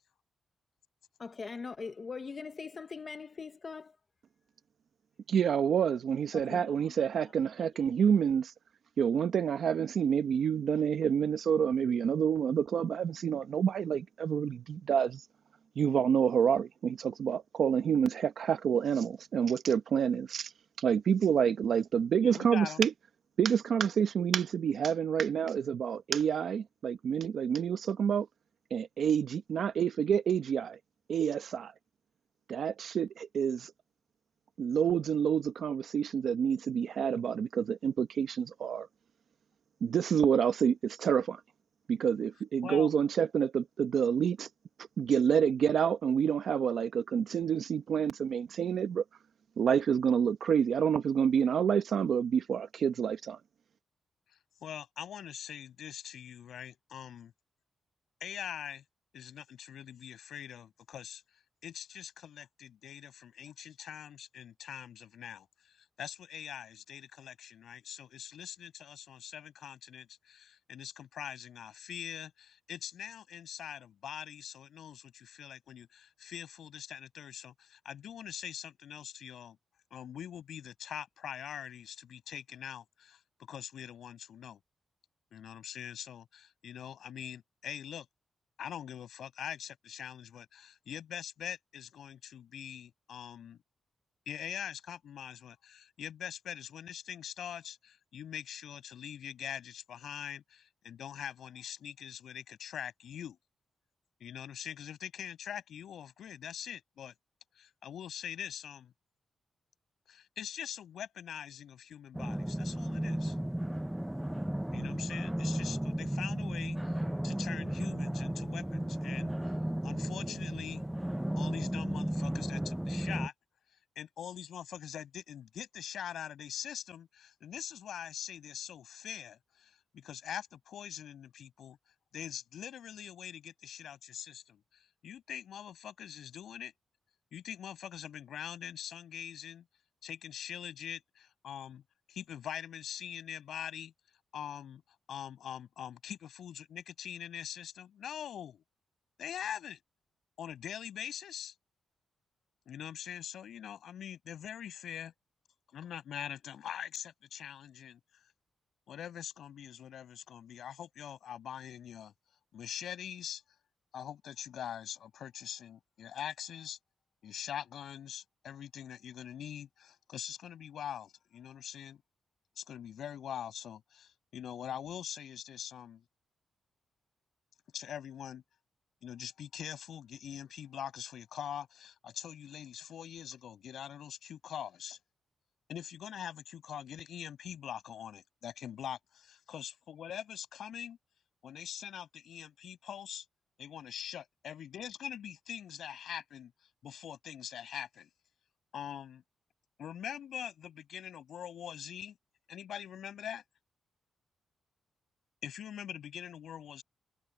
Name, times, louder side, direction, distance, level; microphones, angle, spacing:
voice 1, 1.2-3.9 6.3-6.9 7.7-7.9, left 5 dB, 35° left, 1.0 m, -42 dB
voice 2, 5.3-8.5 9.0-15.2 15.8-20.5 20.8-22.9 23.4-28.3 28.7-30.8 31.1-31.7 32.5-33.7 34.6-38.9 39.8-41.4 41.9-44.5 45.0-49.0 49.6-53.4, right 7 dB, 65° right, 1.1 m, -28 dB
voice 3, 22.2-22.9 42.6-42.9 54.3-57.3 58.2-58.8 59.1-61.2 61.6-79.6 79.9-84.6 85.3-88.1 88.6-93.6 94.3-103.4 104.2-107.1 107.5-108.9 110.1-113.4 114.7-119.6 119.8-120.8 121.4-123.3 124.0-131.8 132.1-136.7 137.3-139.6 140.0-141.8 142.1-143.9 144.3-144.8 145.1-148.6 149.2-149.8 150.4-151.5 152.7-155.1 155.7-158.0 158.9-162.1 162.5-163.4 163.9-166.8 167.2-172.0 172.6-176.0 177.7-178.4 179.0-185.0 185.7-191.0 191.4-193.2 193.6-196.5 196.8-198.1 198.7-199.2 199.8-202.2 202.5-203.4 205.4-206.8, left 9 dB, 80° left, 7.7 m, -43 dB
sound 1, 112.1-123.3, right 1 dB, 5° right, 0.7 m, -34 dB
wide cardioid pair, 145°, 0 cm